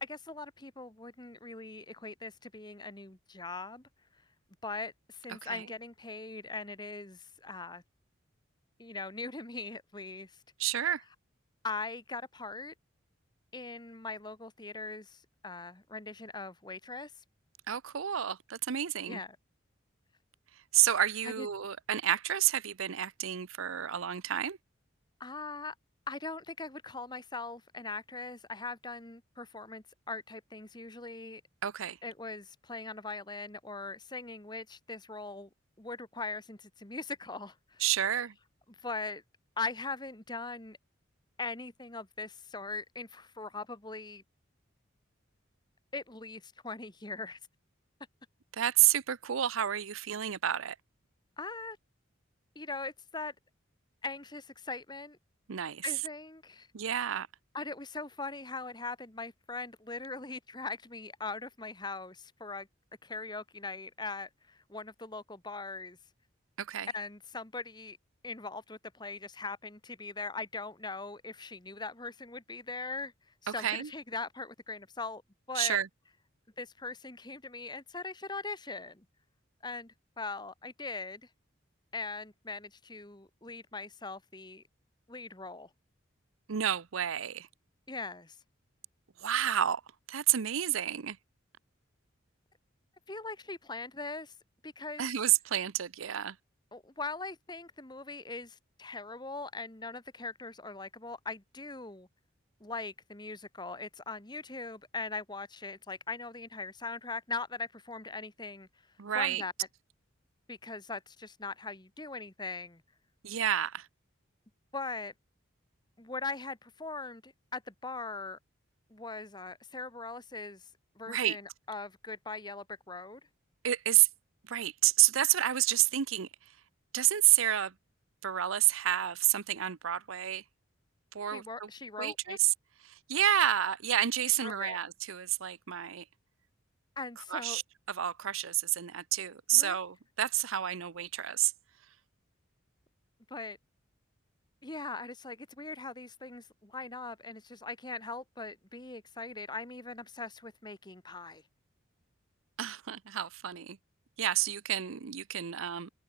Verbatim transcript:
I guess a lot of people wouldn't really equate this to being a new job, but since I'm Okay. getting paid and it is, uh, you know, new to me at least, Sure. I got a part in my local theater's, uh, rendition of Waitress. Oh, cool. That's amazing. Yeah, So are I did you an actress? Have you been acting for a long time? uh, I don't think I would call myself an actress. I have done performance art type things. Usually Okay. it was playing on a violin or singing, which this role would require since it's a musical. Sure. But I haven't done anything of this sort in probably at least twenty years. That's super cool. How are you feeling about it? Ah, you know, it's that anxious excitement, I Nice. think. Yeah. And it was so funny how it happened. My friend literally dragged me out of my house for a, a karaoke night at one of the local bars, Okay. and somebody involved with the play just happened to be there. I don't know if she knew that person would be there, so I'm gonna Okay. take that part with a grain of salt, but Sure. this person came to me and said I should audition. And, well, I did and managed to lead myself the lead role. No way. Yes. Wow. That's amazing. I feel like she planned this It because was planted, yeah. w- while I think the movie is terrible and none of the characters are likable, I do like the musical. It's on YouTube and I watched it. It's like I know the entire soundtrack. Not that I performed anything from Right. that because that's just not how you do anything. Yeah. But what I had performed at the bar was uh, Sarah Bareilles' Right. version of Goodbye Yellow Brick Road. It is right. So that's what I was just thinking. Doesn't Sarah Bareilles have something on Broadway She for wrote, The she wrote it. Waitress? Yeah, yeah, and She Jason wrote it. Mraz, who is, like, my And so, crush of all crushes, is in that too. right, So, that's how I know Waitress. but yeah, and it's like it's weird how these things line up, and it's just I can't help but be excited. I'm even obsessed with making pie. How funny. Yeah, so you can you can, um,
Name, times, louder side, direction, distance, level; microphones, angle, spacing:
voice 1, 0.0-3.8 4.6-7.8 8.8-10.4 11.6-12.7 13.5-17.1 19.1-19.3 21.2-21.5 25.2-25.7 26.1-31.4 32.0-35.5 35.8-37.8 38.8-39.2 39.6-40.8 41.4-44.2 45.9-47.4 51.4-51.8 52.5-53.3 54.0-55.2 55.8-56.7 57.5-62.7 63.0-66.0 66.9-68.0 68.2-73.1 73.4-75.2 75.5-75.8 76.6-79.0 79.6-81.2 81.9-84.6 85.1-85.7 87.9-88.4 93.1-94.3 94.6-95.1 96.7-102.1 102.6-108.7 109.1-109.5 110.5-112.8 114.7-115.1 116.0-118.4 118.9-120.7 120.9-123.2 131.3-132.4 134.4-134.8 137.0-137.6 139.5-139.8 143.3-143.6 144.6-151.4, left 3 dB, 20° left, 1.6 m, -40 dB
voice 2, 5.3-5.6 10.6-11.0 17.7-19.2 20.7-24.6 31.6-32.0 37.8-38.3 48.5-50.8 55.5-55.9 56.7-57.3 66.6-66.9 73.5-73.9 75.5-75.9 86.5-87.5 89.2-89.8 90.1-91.2 95.0-96.4 109.0-109.4 113.2-113.9 121.1-121.4 123.6-124.1 124.4-126.3 126.9-127.7 128.2-130.4 131.1-131.7 132.0-132.5 132.8-136.0 137.3-137.6 137.9-141.5 152.6-153.8 154.2-155.9, right 11 dB, 90° right, 0.7 m, -29 dB
head